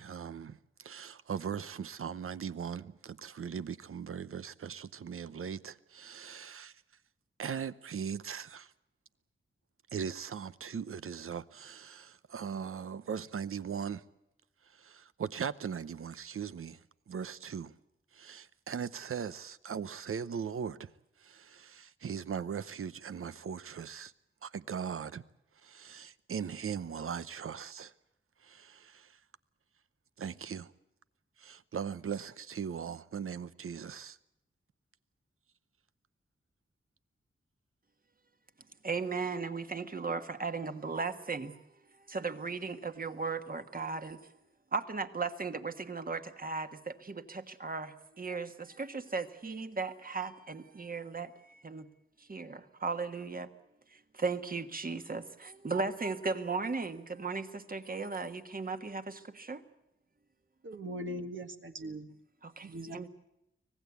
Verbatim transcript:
Um, a verse from Psalm ninety-one that's really become very, very special to me of late. And it reads, it is Psalm two, it is uh, uh, verse ninety-one, or chapter ninety-one, excuse me, verse two. And it says, I will say of the Lord, He's my refuge and my fortress, my God, in Him will I trust. Thank you. Love and blessings to you all in the name of Jesus. Amen. And we thank you, Lord, for adding a blessing to the reading of your word, Lord God. And often that blessing that we're seeking the Lord to add is that He would touch our ears. The scripture says, he that hath an ear, let him hear. Hallelujah. Thank you, Jesus. Blessings. Good morning. Good morning, Sister Gayla. You came up. You have a scripture? Good morning. Yes, I do. Okay.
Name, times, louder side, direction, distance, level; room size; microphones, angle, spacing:
voice 1, 0.0-6.7 7.4-8.7 9.9-14.0 14.8-16.8 17.1-17.7 18.1-20.9 21.2-24.1 24.4-25.2 25.6-27.9 28.4-29.1 30.2-30.7 31.4-34.2, right 7 dB, 90° right, 0.8 m, -39 dB
voice 2, 38.8-41.6 42.1-44.3 44.7-51.9 52.2-53.5 53.9-59.6 62.4-63.1, right 4 dB, 40° right, 1.5 m, -36 dB
voice 3, 60.6-62.1 62.6-63.1, right 1 dB, 65° right, 1.6 m, -40 dB
25.0 x 18.5 x 8.3 m
wide cardioid pair, 125°, 21 cm